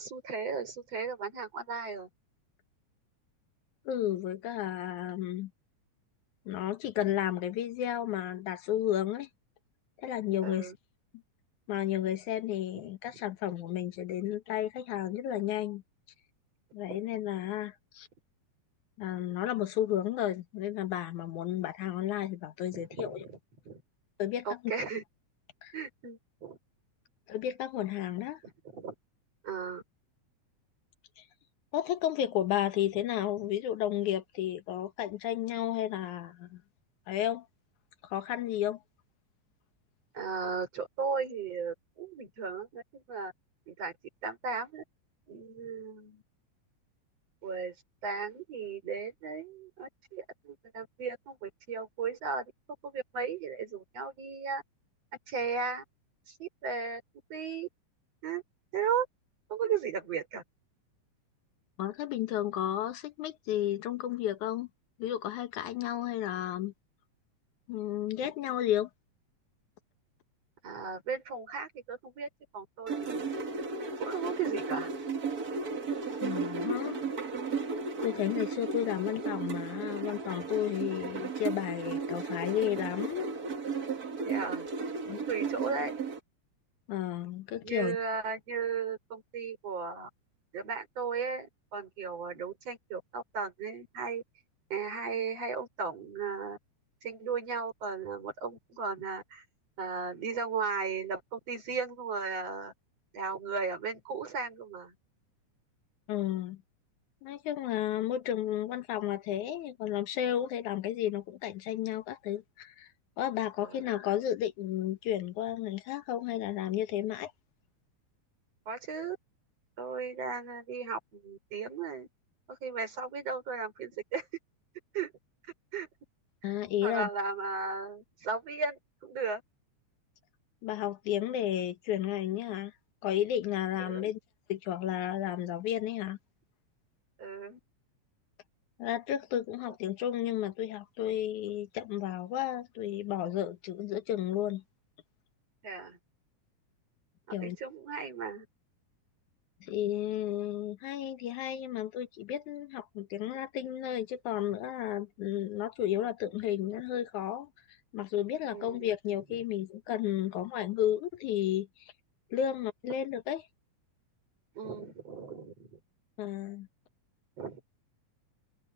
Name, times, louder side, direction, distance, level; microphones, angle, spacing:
voice 1, 0.0-2.1 10.4-10.8 22.7-23.4 23.7-23.8 24.4-25.0 25.7-26.6 28.4-28.9 29.4-29.8 40.1-43.3 43.7-43.9 44.2-44.8 45.3-46.2 47.4-47.7 48.0-52.5 52.8-54.6 55.3-55.8 56.3-57.0 57.3-57.7 58.2-58.4 58.7-59.1 59.5-60.4 70.6-72.3 72.5-73.3 74.0-74.9 84.2-84.7 85.1-85.9 87.6-90.1 90.5-94.2 94.7-96.6 97.0-99.4 99.8-102.7 103.1-104.9 113.6-113.9 118.7-119.2 119.8-122.1 122.5-124.3 124.9-125.1 125.7-125.9 126.4-126.5 126.8-129.4 133.8-134.1 137.2-137.6 145.6-146.0 147.3-148.5 158.5-158.9 164.6-165.8 167.4-167.6, right 5 dB, 55° right, 6.6 m, -36 dB
voice 2, 3.9-5.5 6.5-9.3 10.0-10.7 11.7-15.8 16.7-18.1 19.0-23.3 24.2-24.5 25.6-25.7 27.3-28.4 31.2-31.3 31.7-36.6 37.1-37.5 38.0-38.8 59.6-59.7 61.8-64.7 65.0-66.7 67.7-68.9 76.2-77.0 78.0-83.3 85.1-85.2 86.9-88.0 106.1-106.6 107.2-112.9 113.2-117.3 126.4-127.1 130.6-132.7 133.0-134.2 134.5-136.2 138.8-144.6 147.3-147.6 149.6-157.5 157.9-161.9 162.3-163.5 166.2-166.7, left 12 dB, 85° left, 2.7 m, -32 dB
sound 1, 72.9-86.2, right 4 dB, 35° right, 1.9 m, -35 dB
omnidirectional pair, 3.4 m